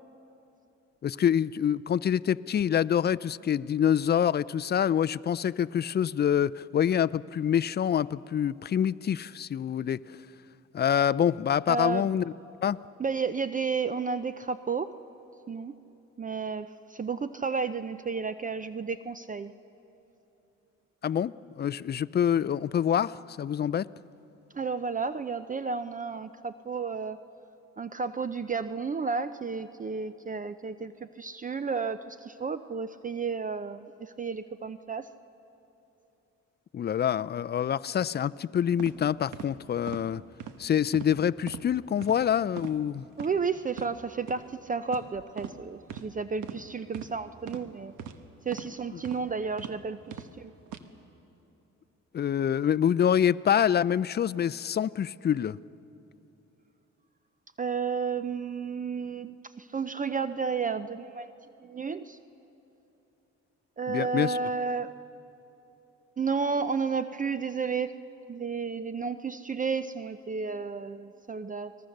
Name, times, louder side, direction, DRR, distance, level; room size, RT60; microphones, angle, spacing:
voice 1, 1.0-10.0 10.7-12.2 12.6-12.8 21.0-23.9 36.7-40.2 40.6-43.0 52.1-55.6 63.9-64.4, left 9 dB, 35° left, 16 dB, 0.4 m, -26 dB
voice 2, 11.7-12.1 13.0-14.9 15.5-15.8 16.2-19.5 24.5-27.2 27.8-35.1 43.2-47.9 48.5-50.5 57.6-61.3 61.6-62.2 63.8-65.0 66.2-68.0 68.3-71.8, right 5 dB, 25° right, 12 dB, 0.6 m, -32 dB
sound 1, 38.8-38.9 39.3-39.5 39.9-40.0 40.4-40.6 40.9-41.1 41.5-41.6 42.0-42.2 42.6-42.8 43.1-43.3 43.7-43.9 44.3-44.4 44.9-45.1 45.4-45.5 45.9-46.0 46.4-46.6 46.9-47.1 47.5-47.6 48.0-48.1 48.5-48.7 49.0-49.2 49.6-49.7 50.1-50.3 50.7-50.8, right 9 dB, 90° right, 1.3 m, -39 dB
29.5 x 20.5 x 6.6 m, 2.9 s
cardioid pair, 90°, 30 cm